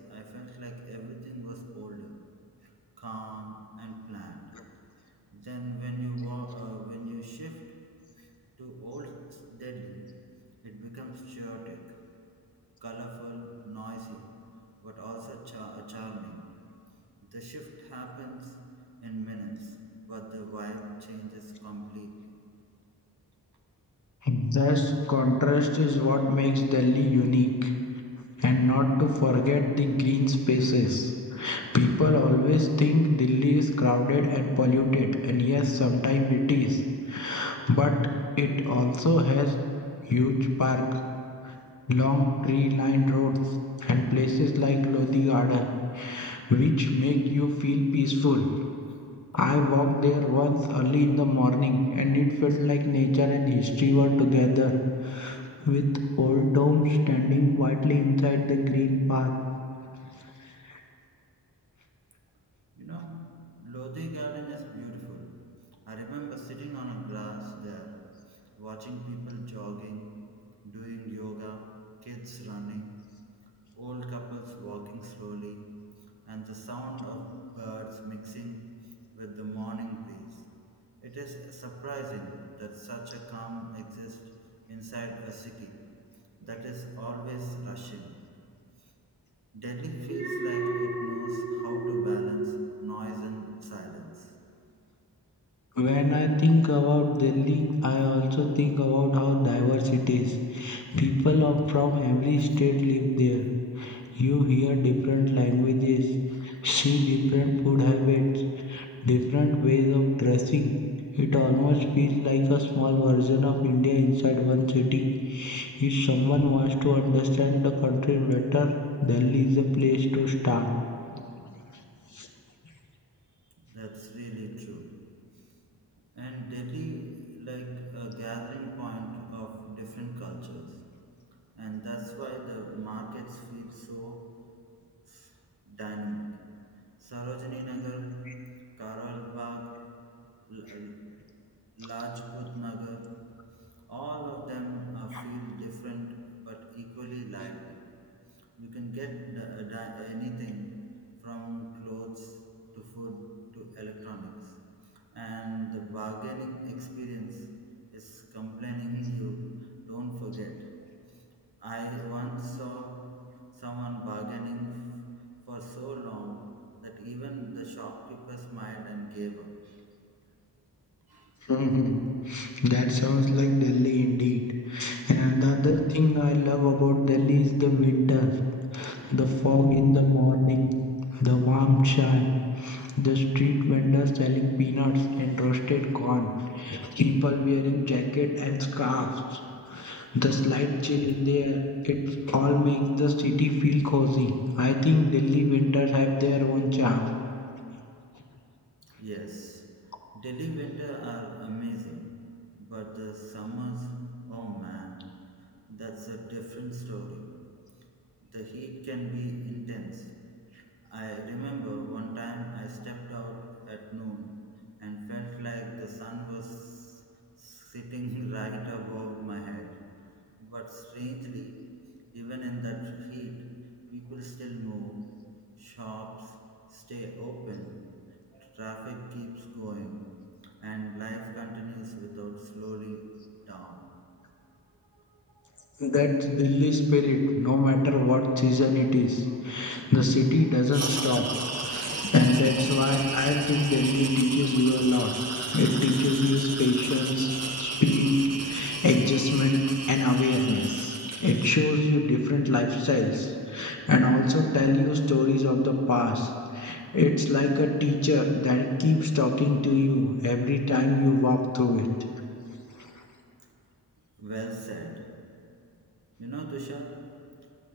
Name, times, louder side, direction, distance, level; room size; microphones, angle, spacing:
voice 1, 0.0-2.2 2.6-2.7 3.0-4.5 5.3-7.8 8.6-10.2 10.6-12.0 12.8-14.3 14.8-16.6 17.3-18.6 19.0-22.1 62.8-65.6 65.9-68.2 68.6-70.3 70.6-73.0 73.8-75.7 76.3-78.7 79.1-80.4 81.0-84.3 84.7-85.8 86.4-88.2 89.5-94.3 123.7-125.2 126.1-130.9 131.6-134.3 135.1-135.3 135.7-136.4 137.0-139.9 140.5-141.0 141.8-143.4 143.9-147.8 148.6-150.9 151.2-152.4 152.7-154.5 155.1-157.6 157.9-160.8 161.6-163.3 163.6-169.8 171.1-171.3 174.9-175.4 178.0-178.4 178.7-179.9 190.1-190.2 198.9-205.2 205.7-207.4 208.3-210.2 210.5-210.6 210.9-214.5 214.8-217.0 217.4-219.9 220.4-221.6 222.1-223.5 223.9-225.1 225.6-227.9 228.3-233.1 233.5-234.0 234.9-235.2 235.5-235.7 236.8-236.9 239.2-239.4 240.3-240.8 241.4-241.8 247.2-247.9 264.2-265.4 266.2-267.2, right 2 dB, 70° right, 0.9 m, -39 dB
voice 2, 24.2-27.7 28.4-36.8 37.1-37.9 38.4-39.5 40.1-41.0 41.4-41.5 41.9-43.5 43.8-45.7 45.9-48.5 49.3-54.7 55.0-55.8 56.2-59.3 60.7-60.8 95.8-103.4 103.8-106.1 106.4-110.7 111.2-118.7 119.0-120.7 122.1-122.3 171.5-174.4 174.7-178.3 178.7-180.7 181.1-189.4 189.7-197.1 235.8-241.3 241.6-248.1 248.4-249.6 249.9-261.9 262.8-262.9, left 2 dB, 45° left, 0.8 m, -24 dB
Alarm, 90.1-93.4 93.8-94.1, right 2 dB, 15° left, 1.2 m, -32 dB
sound 1, 240.7-251.5, right 3 dB, 40° right, 0.6 m, -34 dB
12.5 x 7.0 x 3.3 m
wide cardioid pair, 45°, 40 cm